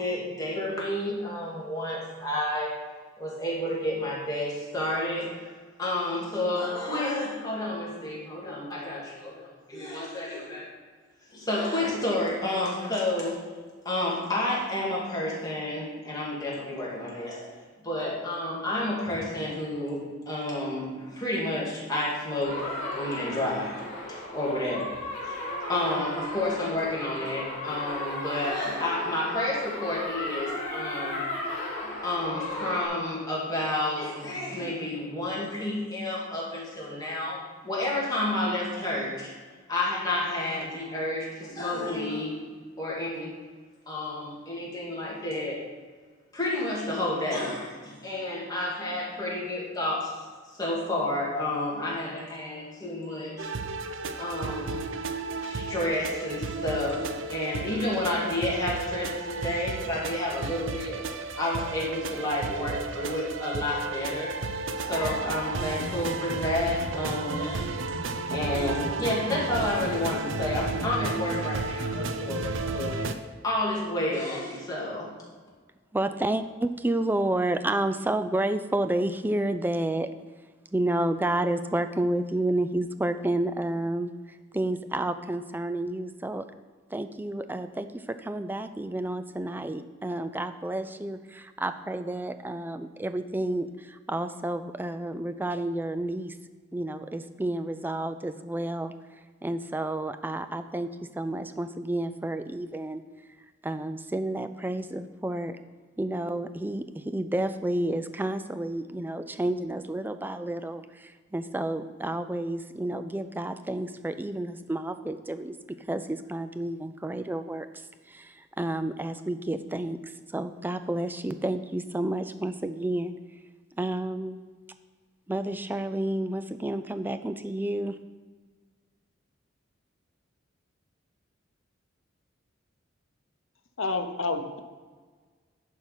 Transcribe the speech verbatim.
day for me. Um, once I was able to get my day started. Um, so a quick, hold on, Miss D, hold on, I got you. Hold on, give me one second, okay? So quick story. Um, so um, I am a person, and I'm definitely working on this. But um, I'm a person who um pretty much I smoke weed and drive or whatever. Um, of course I'm working on that. Um, but I, my first report is um um from about maybe one p m up until now. Whatever time I left church, I have not had the urge to smoke weed or any um anything like that pretty much the whole day. And I've had pretty good thoughts so far. Um, I haven't had too much um stress and stuff. And even when I did have stress today, because I did have a little bit, I was able to like work through it a lot better. So I'm thankful for that. Um, and yeah, that's all I really want to say. I'm, I'm at work right now. All is well. So. Well, thank you, Lord. I'm so grateful to hear that, you know, God is working with you and that He's working um, things out concerning you. So thank you. Uh, thank you for coming back even on tonight. Um, God bless you. I pray that um, everything also uh, regarding your niece, you know, is being resolved as well. And so I, I thank you so much once again for even um, sending that praise report. You know, he he definitely is constantly, you know, changing us little by little. And so always, you know, give God thanks for even the small victories because He's going to do even greater works um, as we give thanks. So God bless you. Thank you so much once again. Um, Mother Charlene, once again, I'm coming back into you. Um, um,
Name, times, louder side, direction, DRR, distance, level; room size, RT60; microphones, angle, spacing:
voice 1, 0.0-2.7 3.2-5.5 5.8-10.7 11.3-13.4 13.8-17.5 17.8-22.6 22.9-23.8 24.1-24.9 25.3-25.4 25.7-31.2 31.8-37.4 37.6-39.3 39.7-42.5 42.8-43.4 43.9-45.6 46.3-50.1 50.6-53.5 54.2-54.8 55.4-61.0 61.4-64.3 64.8-67.7 68.3-73.1 73.4-75.1, left 1 dB, 20° left, -5 dB, 2.3 m, -30 dB
sound 1, 22.4-32.9, left 1 dB, 35° left, 2.3 m, -35 dB
sound 2, 53.4-73.1, right 3 dB, 80° right, 0.7 m, -33 dB
voice 2, 75.9-80.1 80.7-86.5 86.9-96.4 96.7-98.9 99.4-100.9 101.2-103.0 103.6-105.6 106.0-115.6 115.9-123.1 123.8-124.4 125.3-128.0, right 1 dB, 10° right, 10 dB, 0.4 m, -30 dB
voice 3, 133.8-134.6, left 3 dB, 85° left, 7 dB, 0.8 m, -29 dB
10.5 x 4.7 x 5.6 m, 1.5 s
head